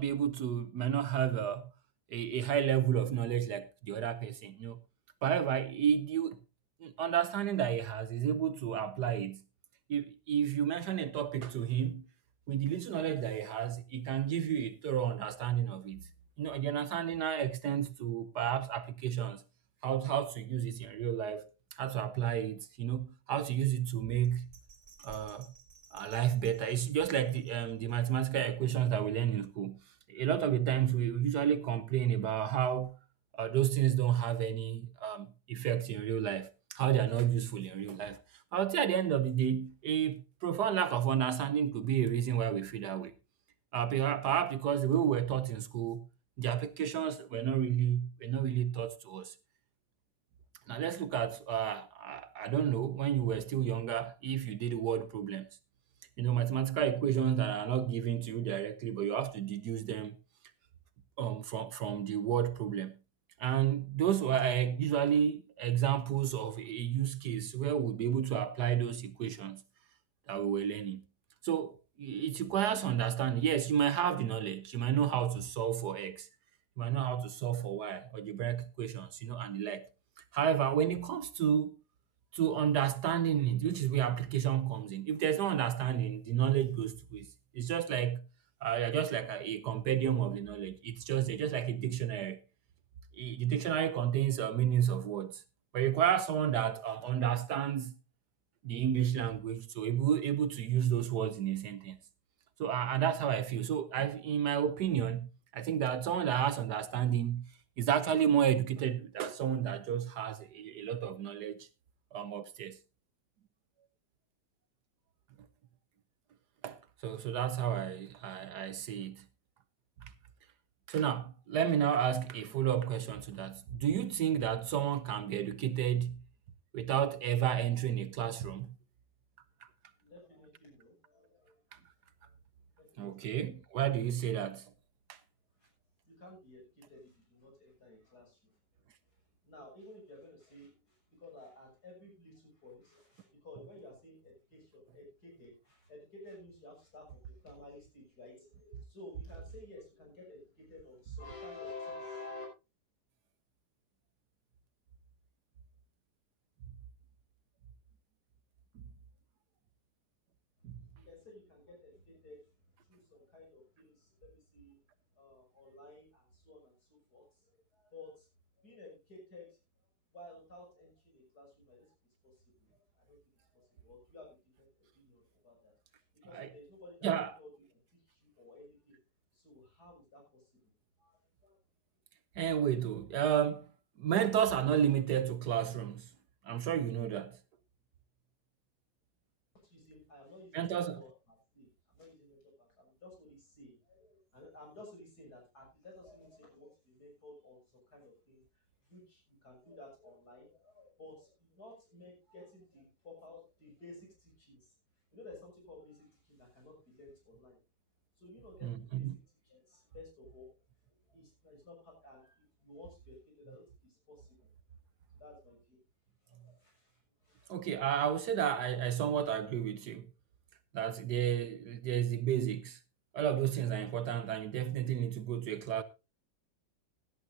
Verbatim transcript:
be able to might not have a, a, a high level of knowledge like the other person, you know. However, he, you understanding that he has is able to apply it. If if you mention a topic to him, with the little knowledge that he has, he can give you a thorough understanding of it. You know, the understanding now extends to perhaps applications, how how to use it in real life, how to apply it, you know, how to use it to make uh, our life better. It's just like the um the mathematical equations that we learn in school. A lot of the times we usually complain about how uh, those things don't have any um effect in real life, how they are not useful in real life. But I would say at the end of the day, a profound lack of understanding could be a reason why we feel that way. Uh, perha- perhaps because the way we were taught in school, the applications were not really were not really taught to us. Now let's look at uh, I, I don't know when you were still younger if you did word problems. You know, mathematical equations that are not given to you directly, but you have to deduce them um from from the word problem. And those were uh, usually examples of a use case where we'll be able to apply those equations that we were learning. So i- it requires understanding. Yes, you might have the knowledge, you might know how to solve for X, you might know how to solve for Y, algebraic equations, you know, and the like. However, when it comes to to understanding it, which is where application comes in. If there's no understanding, the knowledge goes to waste. It's just like uh, yeah, just like a, a compendium of the knowledge. It's just it's just like a dictionary. I- The dictionary contains uh, meanings of words, but it requires someone that um, understands the English language to able able to use those words in a sentence. So uh, and that's how I feel. So I, in my opinion, I think that someone that has understanding is actually more educated than someone that just has a, a lot of knowledge um upstairs. So so that's how I I, I see it. So now let me now ask a follow up question to that. Do you think that someone can be educated without ever entering a classroom? Okay. Why do you say that? You can't be educated if you do not enter a classroom. Now, even if you're going to say, because uh, at every little point, because when you are saying education, educated, educated means you have to start from the primary stage, right? So you can say yes, you can get educated on some kind of things. You can say you can get educated through some kind of things, let me see, uh, online and so on and so forth. But being educated while without entering a classroom, I don't think it's possible. I don't think it's possible. Or do you have a different opinion about that? Because if I there's nobody that yeah mentored you and teach you or anything, so how is that possible? Anyway, though, um, mentors are not limited to classrooms. I'm sure you know that. Not using, I am not using Mentors, mentor per se. I'm not using mentor per se. I'm just only saying, and I'm just only saying that at least let us even say you want to be mentored on some kind of things, which you can do that online, but not make getting the proper the basic teachings. You know, there's something called basic teaching that cannot be learnt online. So you not getting the Mhm. basic teachings, first of all, is it's not part and if you want to be educated, I don't think it's possible. So that's my view. Okay, I, I would say that I, I somewhat agree with you that there there's the basics. All of those things are important, and you definitely need to go to a class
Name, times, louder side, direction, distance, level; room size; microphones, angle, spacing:
voice 1, 0.0-1.7 2.1-4.8 5.2-6.4 6.8-9.4 9.9-12.1 12.5-16.0 16.4-19.4 19.8-24.5 25.0-25.5 25.9-29.8 30.1-33.0 33.3-38.2 38.5-43.1 43.7-46.0 46.4-49.3 50.7-55.5 56.2-60.2 61.2-63.0 63.4-69.6 70.3-71.0 71.4-76.3 76.8-79.9 80.3-81.7 82.3-87.3 87.5-88.2 88.6-92.4 93.2-95.4 95.7-98.0 98.6-102.0 102.6-107.5 107.8-111.7 112.1-112.8 116.6-119.2 120.9-126.2 126.7-128.7 133.0-134.7 135.1-135.2 160.6-160.8 176.3-176.5 177.0-177.3 182.4-183.7 184.0-186.1 186.5-187.4 190.5-191.0 208.6-209.2 217.5-220.1 220.7-222.8 223.1-225.8, right 10 dB, 70° right, 1.3 m, -31 dB
Bell, 24.2-28.6 29.0-29.1, right 4 dB, 55° right, 3.4 m, -58 dB
voice 2, 130.0-131.6 132.8-133.5 135.6-135.7 136.0-138.6 139.0-152.4 160.7-164.8 165.2-168.3 168.6-169.6 170.1-171.9 172.2-173.2 173.5-174.3 174.6-179.0 179.3-180.5 181.0-181.6 189.5-198.4 198.8-204.7 205.1-207.6 208.2-210.5 210.9-214.5 215.2-215.8 216.2-217.6, left 2 dB, 60° left, 7.2 m, -54 dB
17.0 x 11.5 x 2.7 m
omnidirectional pair, 1.9 m